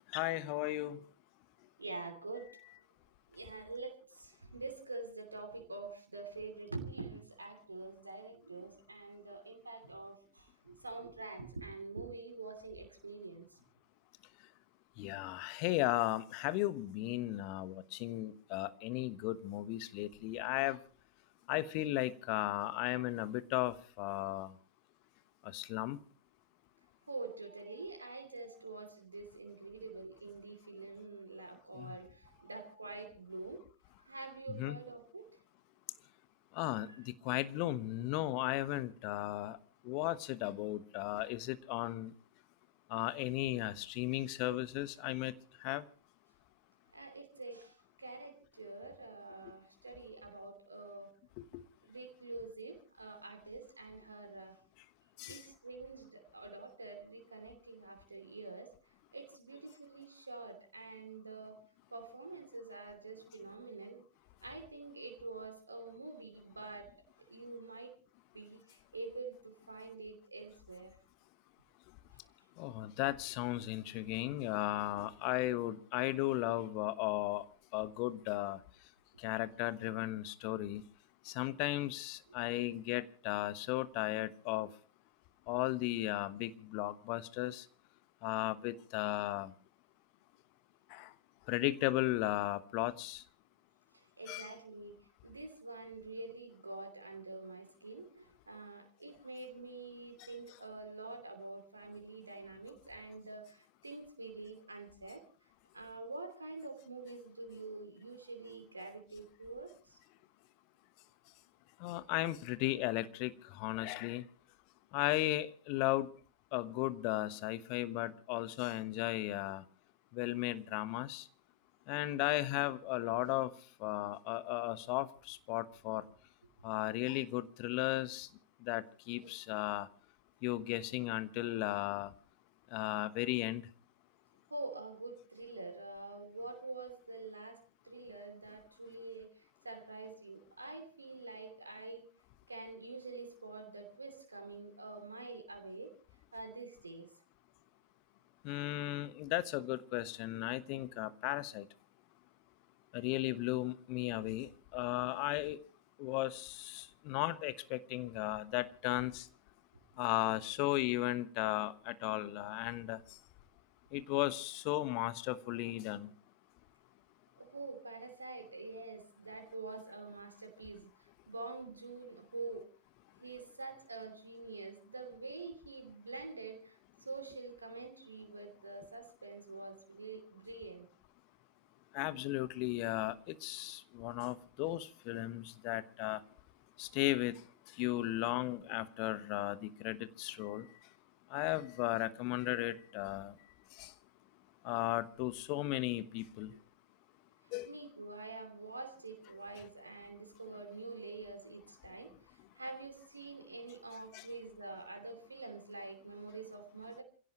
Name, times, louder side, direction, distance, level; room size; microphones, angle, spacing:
voice 1, 0.1-1.0 15.0-20.8 21.5-24.5 25.4-26.0 31.7-31.9 34.5-34.8 36.5-39.6 39.8-42.1 42.9-45.3 45.6-45.8 51.5-51.6 55.2-55.4 72.6-77.4 77.7-78.6 79.2-80.8 81.2-84.7 85.5-87.7 88.2-89.5 90.9-91.1 91.5-93.2 94.3-94.5 111.8-114.2 114.9-116.1 116.5-119.6 120.1-121.3 121.9-123.5 123.8-126.1 126.6-128.3 128.6-129.9 130.4-132.1 132.7-133.6 148.4-151.7 152.9-155.6 156.0-159.3 160.0-163.2 163.9-166.1 181.9-186.2 186.8-187.4 187.7-190.7 191.3-193.4 193.7-193.9 194.6-196.5 197.5-197.7 204.1-204.3, left 17 dB, 45° left, 1.1 m, -35 dB
voice 2, 1.8-2.6 3.3-13.6 27.1-33.6 34.1-35.3 36.9-37.1 46.9-51.1 51.9-54.6 55.2-58.7 59.1-61.6 61.9-64.0 64.4-66.9 67.3-67.9 68.3-71.0 73.9-74.0 93.9-95.0 95.2-105.2 105.7-110.0 134.5-142.1 142.5-145.9 146.3-147.1 167.4-172.7 173.2-180.9 196.5-196.6 197.4-207.0, right 3 dB, 80° right, 2.7 m, -46 dB
28.0 x 16.5 x 3.0 m
figure-of-eight pair, 90°, 0 cm